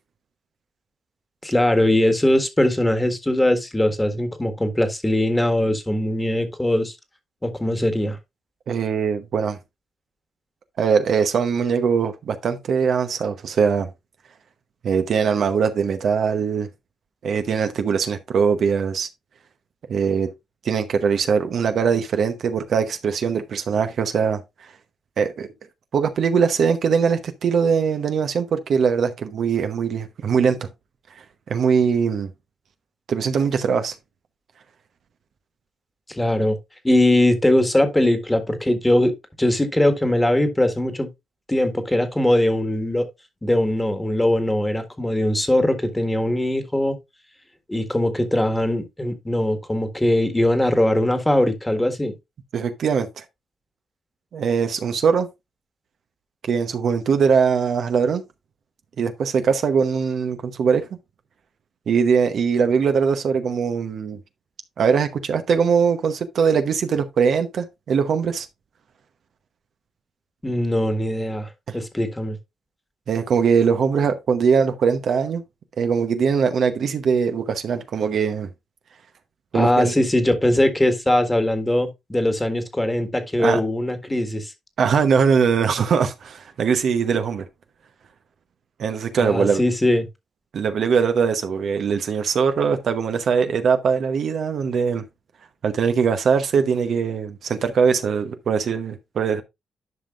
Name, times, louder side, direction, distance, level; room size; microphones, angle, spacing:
voice 1, 1.4-6.9 7.4-8.2 36.1-36.6 36.8-39.1 39.4-41.1 41.5-43.1 43.4-47.0 47.7-52.1 70.4-72.4 79.5-84.5 89.2-90.1, left 1 dB, 15° left, 1.6 m, -21 dB
voice 2, 8.7-9.6 10.8-13.9 14.8-16.7 17.2-19.1 19.9-20.3 20.6-24.7 25.2-25.5 25.9-30.7 31.5-32.3 33.1-33.9 52.5-53.2 54.3-55.3 56.5-58.2 59.0-60.9 61.9-64.2 64.8-68.5 71.7-71.8 73.1-75.4 75.8-78.5 79.5-79.9 83.4-83.6 84.8-87.4 88.8-89.6 90.5-95.0 95.6-99.4, right 6 dB, 65° right, 0.9 m, -21 dB
11.0 x 5.2 x 2.4 m
supercardioid pair, 60°, 0 cm